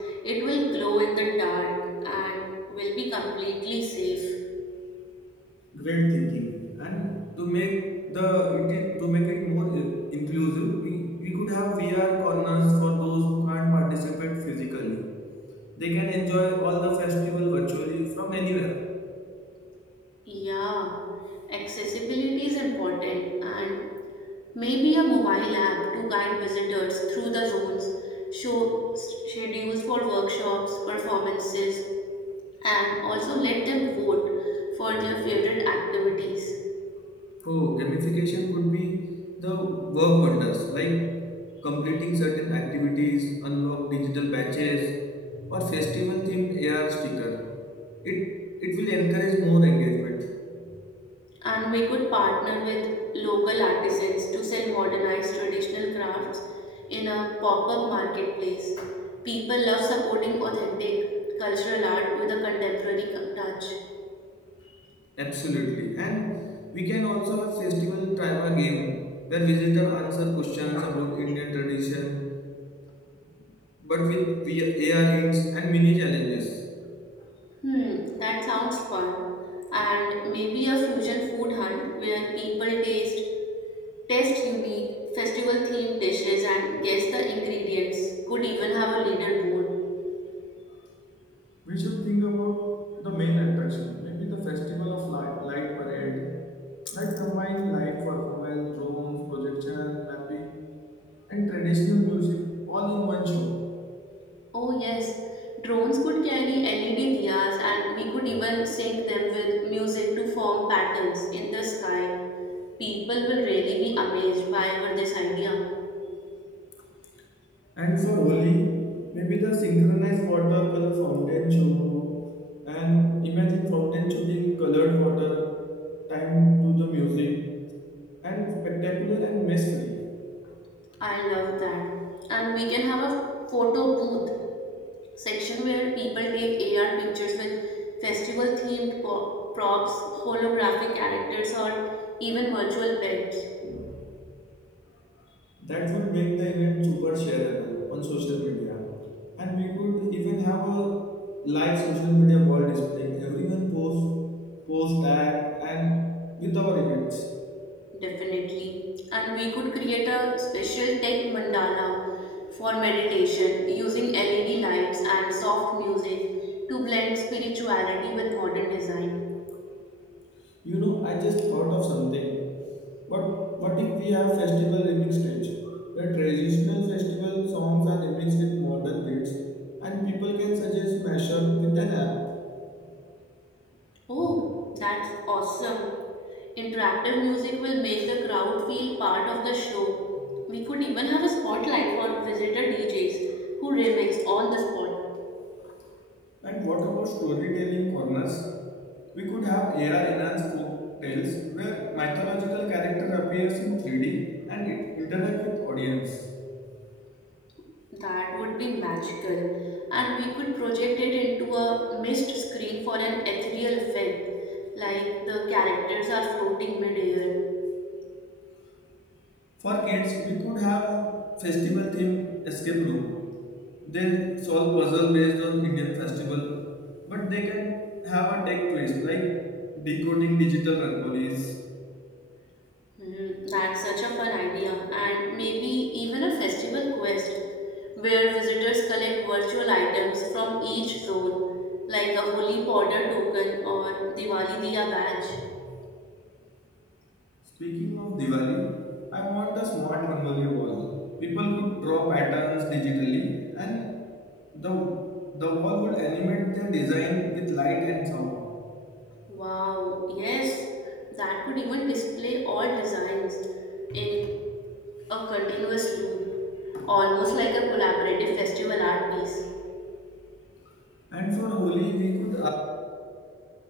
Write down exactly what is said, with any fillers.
It will glow in the dark and will be completely safe. Great thinking. And to make the it is- to make it more i- inclusive, we, we could have V R corners for those who can't participate physically. They can enjoy all the festival virtually from anywhere. Yeah, accessibility is important, and maybe a mobile app to guide visitors through the zones, show schedules for workshops, performances, and also let them vote for their favorite activities. Oh, gamification could be the work wonders, like completing certain activities, unlock digital badges, or festival themed A R sticker. It it will encourage more engagement. And we could partner with local artisans to sell modernized traditional crafts in a pop up marketplace. People love supporting authentic cultural art with a contemporary cu- touch. Absolutely. And we can also have festival trivia game where visitor answer questions about Indian tradition, but with V- A R hints and mini challenges. Hmm, that sounds fun. And maybe a fusion food hunt where people taste test unique festival themed dishes and guess the ingredients. Could even have a leaderboard. We should think about the main attraction, maybe the Festival of Light, Light Parade that combine live performance, drones, projection, mapping, and traditional music all in one show. Oh yes, drones could carry L E D diyas and we could even sync them with music to form patterns in the sky. People will really be amazed by our this idea. And for Holi, maybe the synchronized watercolor fountain show. And imagine fountain shooting colored water timed to the music and spectacular and mess free. I love that. And we can have a photo booth section where people take A R pictures with festival themed props, holographic characters, or even virtual pets. That would make the event super shareable on social media. And we could even have a live social media wall displaying everyone post, post tag and with our events. Definitely. And we could create a special tech mandala for meditation using L E D lights and soft music to blend spirituality with modern design. You know, I just thought of something. But what if we have festival remix stage where traditional festival songs are remixed with modern beats and people can suggest mashup with an app? Oh, that's awesome. Interactive music will make the crowd feel part of the show. We could even have a spotlight for visitor D Js who remix on the spot. And what about storytelling corners? We could have A R enhanced folk tales where mythological character appears in three D and it interact with audience. That would be magical. And we could project it into a mist screen for an ethereal effect, like the characters are floating midair. For kids, we could have festival theme escape room. They solve puzzle based on Indian festival, but they can have a tech twist like decoding digital rangolis. Hmm, that's such a fun idea. And maybe even a festival quest where visitors collect virtual items from each zone, like a holy powder token or Diwali Diya badge. Speaking of Diwali, I want a smart rangoli wall. People could draw patterns digitally, and the the wall would animate their design with light and sound. Wow, yes, that could even display all designs in a continuous loop, almost like a collaborative festival art piece. And for Holi, we could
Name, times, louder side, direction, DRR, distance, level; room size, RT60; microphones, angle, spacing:
voice 1, 0.0-1.8 2.0-4.3 20.3-21.0 21.5-23.8 24.5-27.9 28.3-31.8 32.6-36.5 51.4-52.9 53.1-56.3 56.9-58.9 59.2-61.0 61.4-63.8 70.7-70.9 77.6-79.2 79.7-83.1 84.1-89.7 104.5-105.1 105.6-112.1 112.8-115.6 131.0-131.9 132.3-133.2 133.5-134.2 135.2-137.7 138.0-139.3 139.5-141.8 142.2-143.5 157.9-158.8 159.1-169.2 175.6-175.8 184.1-184.4 184.7-185.9 186.6-190.0 190.5-194.9 207.9-209.5 209.9-214.2 214.5-217.3 233.0-237.3 238.0-241.4 241.9-245.4 259.3-263.4 263.9-264.2 265.1-266.4 266.8-269.5, equal, 25° left, -3 dB, 2.8 m, -26 dB
voice 2, 5.7-15.1 15.8-18.8 37.4-41.4 41.6-45.0 45.5-47.5 48.0-48.3 48.6-50.3 65.2-66.5 66.7-72.2 73.8-76.6 91.6-96.4 96.9-100.5 101.3-103.6 117.8-122.3 122.6-125.6 126.1-127.5 128.2-130.1 143.6-143.9 145.6-148.9 149.4-151.1 151.4-154.2 154.7-156.1 156.4-157.3 170.6-172.5 173.1-175.6 175.9-179.4 179.8-182.2 195.6-195.7 196.4-198.5 199.1-206.3 219.6-223.3 223.8-226.6 227.1-229.4 229.7-231.6 247.6-248.8 249.1-254.1 254.5-255.0 255.3-258.6 266.7-266.9 271.1-272.5, equal, 70° left, -1 dB, 1.7 m, -26 dB
10.5 x 10.0 x 7.9 m, 2.4 s
head